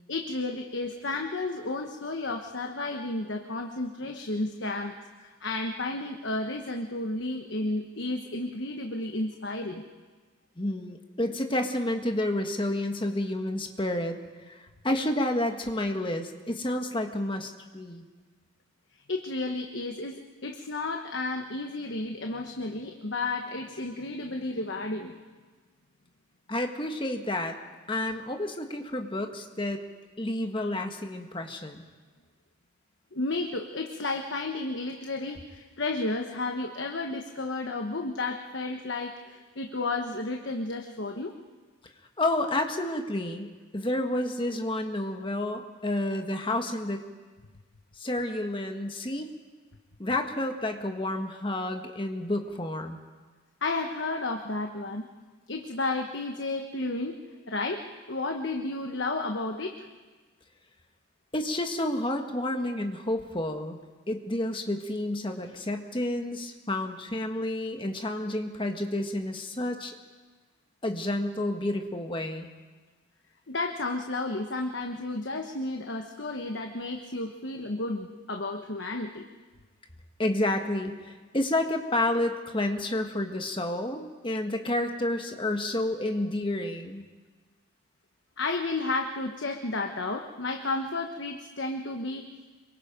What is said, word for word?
It really is. Fan tells old story of surviving the concentration camps and finding a reason to live in is incredibly inspiring. Hmm, it's a testament to the resilience of the human spirit. I should add that to my list. It sounds like a must read. It really is. It's it's not an easy read emotionally, but it's incredibly rewarding. I appreciate that. I'm always looking for books that leave a lasting impression. Me too. It's like finding literary treasures. Have you ever discovered a book that felt like it was written just for you? Oh, absolutely. There was this one novel, uh, The House in the Cerulean Sea, that felt like a warm hug in book form. I have heard of that one. It's by T J Clune, right? What did you love about it? It's just so heartwarming and hopeful. It deals with themes of acceptance, found family, and challenging prejudice in a, such a gentle, beautiful way. That sounds lovely. Sometimes you just need a story that makes you feel good about humanity. Exactly. It's like a palate cleanser for the soul, and the characters are so endearing. I will have to check that out. My comfort reads tend to be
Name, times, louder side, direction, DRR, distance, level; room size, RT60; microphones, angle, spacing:
voice 1, 0.1-9.8 19.1-25.1 33.1-41.3 53.6-55.1 55.5-57.2 57.5-59.9 73.5-79.3 88.4-92.3, left 2 dB, 60° left, 3 dB, 1.2 m, -32 dB
voice 2, 10.6-14.2 14.5-18.1 26.5-27.6 27.9-29.8 30.2-31.8 42.2-47.0 48.0-49.3 50.0-53.0 61.3-63.8 64.1-69.9 70.8-72.5 80.2-87.0, left 1 dB, 25° left, 5 dB, 1.5 m, -30 dB
26.5 x 23.5 x 5.2 m, 1.4 s
head